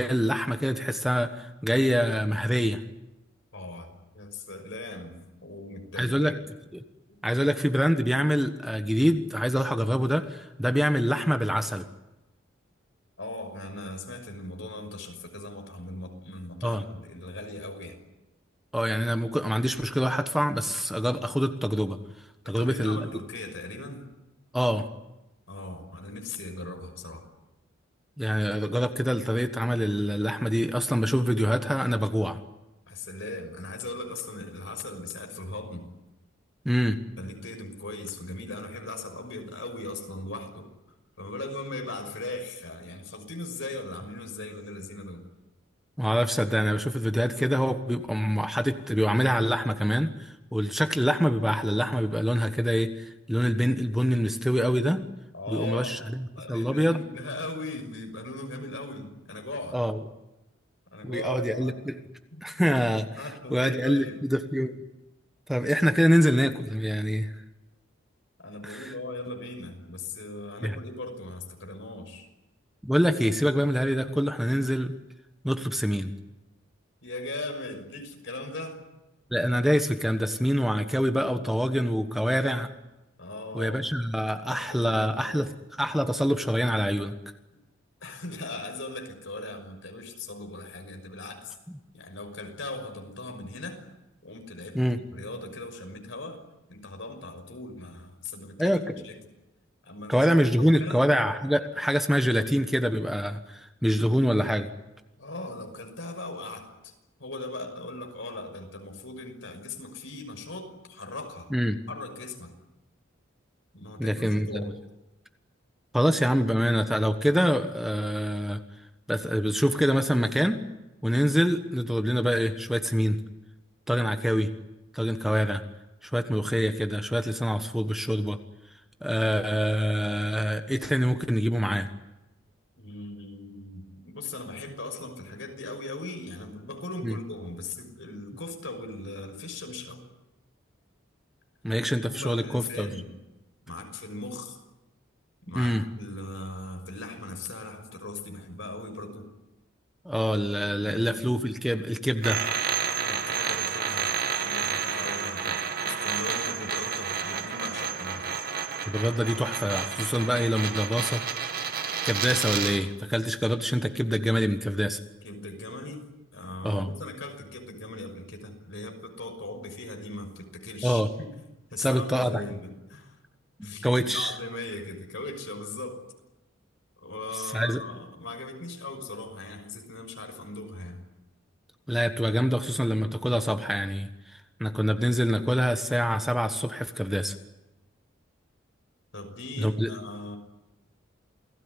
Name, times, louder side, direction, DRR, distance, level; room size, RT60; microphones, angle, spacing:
voice 1, 0.0-2.8 6.0-6.3 6.7-6.8 7.2-11.8 16.6-16.8 18.7-22.0 22.5-23.1 24.5-24.9 28.2-32.4 36.6-37.0 46.0-55.0 55.5-57.0 59.7-60.0 61.0-62.0 62.4-63.1 63.5-64.9 65.5-67.3 68.6-68.9 70.6-70.7 72.8-74.9 75.4-76.1 79.3-82.7 83.5-85.5 85.8-87.1 94.7-95.0 98.6-98.8 100.1-104.7 111.5-111.8 114.0-114.7 115.9-118.6 119.1-120.6 121.0-123.2 123.9-124.5 124.9-125.6 126.0-128.4 129.0-131.9 137.0-137.2 141.6-142.9 145.5-145.8 150.0-152.4 158.8-161.2 162.0-165.0 166.6-166.9 170.8-171.1 171.8-172.4 173.8-174.4 177.3-177.8 181.9-187.3 189.6-189.9, equal, ahead, 7 dB, 1.3 m, -25 dB
voice 2, 3.5-6.3 7.1-7.2 13.2-18.0 22.4-24.0 25.5-27.3 32.9-35.9 37.2-40.7 41.2-45.3 55.3-56.1 56.3-59.8 60.9-61.8 62.3-62.5 63.1-64.2 68.4-72.3 77.0-78.8 83.2-83.9 84.5-85.5 88.0-91.6 91.9-93.9 94.2-96.4 96.7-98.8 99.0-99.2 99.8-101.1 105.2-106.9 107.2-111.5 111.9-112.5 113.7-114.7 132.8-140.1 142.0-143.1 143.7-144.6 145.5-149.3 150.6-151.2 153.0-158.3 165.2-171.3 171.7-173.2 173.6-176.0 177.0-181.1 189.1-190.4, left 2 dB, 65° left, 5 dB, 6.1 m, -39 dB
sound 1, 152.2-162.9, right 7 dB, 50° right, 2.4 m, -30 dB
28.5 x 19.0 x 9.8 m, 0.98 s
head